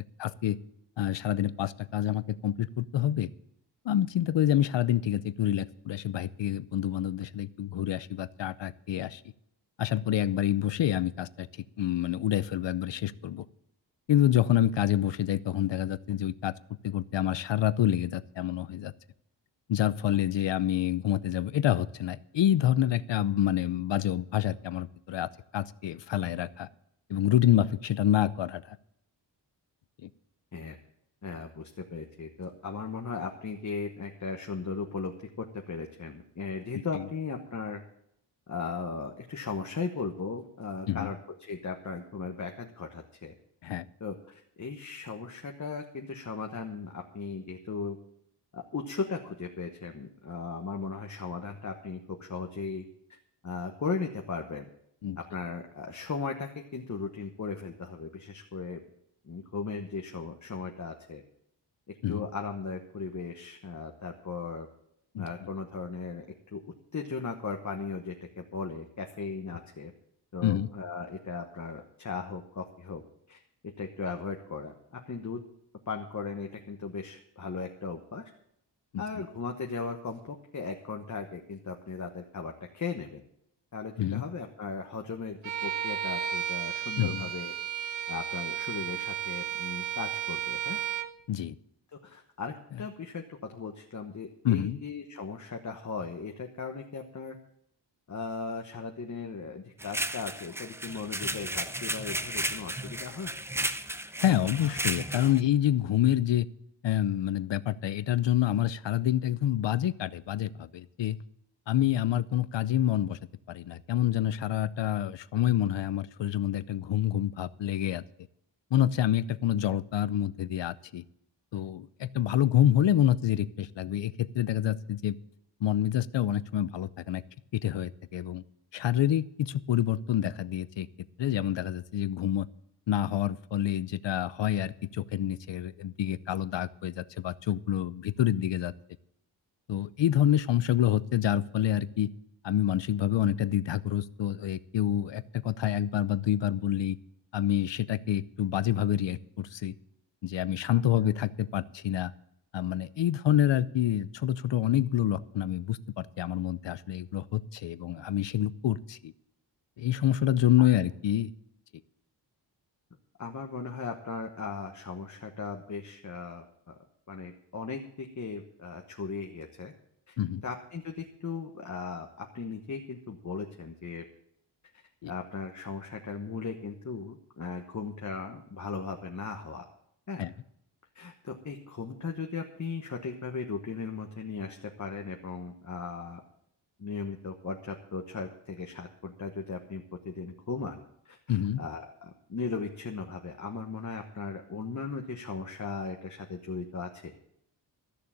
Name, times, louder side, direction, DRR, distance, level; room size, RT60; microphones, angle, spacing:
voice 1, 0.2-0.6 1.0-3.3 3.8-9.2 9.8-11.5 11.8-13.5 14.1-16.5 16.8-18.9 19.7-26.7 27.1-28.8 30.0-30.1 36.9-37.0 40.9-41.1 43.6-43.8 55.0-55.2 62.0-62.3 65.1-65.2 70.4-70.7 78.9-79.0 84.0-84.2 87.0-87.3 91.3-91.6 94.4-94.8 104.2-106.5 106.8-111.2 111.7-113.2 113.5-118.0 118.7-121.0 121.5-125.2 125.6-127.2 127.5-128.4 128.7-130.9 131.2-132.5 132.9-138.7 139.7-142.1 142.4-147.0 147.3-149.7 150.2-152.1 152.5-159.1 159.8-161.3 170.2-170.4 175.0-175.1 180.2-180.3 191.3-191.6, left 11 dB, 70° left, 16 dB, 0.7 m, -27 dB
voice 2, 31.2-37.8 38.5-43.3 44.0-48.0 48.5-53.2 53.4-54.7 55.3-58.8 59.2-61.2 61.9-64.7 65.2-66.3 66.5-66.6 66.9-69.9 70.3-73.0 73.3-73.4 73.8-75.4 75.9-78.3 79.0-83.2 83.7-87.5 88.1-90.8 92.0-97.4 98.1-103.3 105.1-105.3 151.0-151.1 160.6-160.7 163.2-166.8 167.1-169.7 170.1-170.2 170.4-174.0 174.7-179.7 180.1-180.2 180.9-186.2 186.8-190.8 191.0-197.1, left 5 dB, 40° left, 3 dB, 1.2 m, -37 dB
Bowed string instrument, 85.4-91.2, right 10 dB, 85° right, 0.9 m, -33 dB
sound 1, 99.8-105.4, right 1 dB, 5° right, 0.6 m, -34 dB
13.5 x 6.7 x 8.7 m, 0.73 s
wide cardioid pair, 125°, 45 cm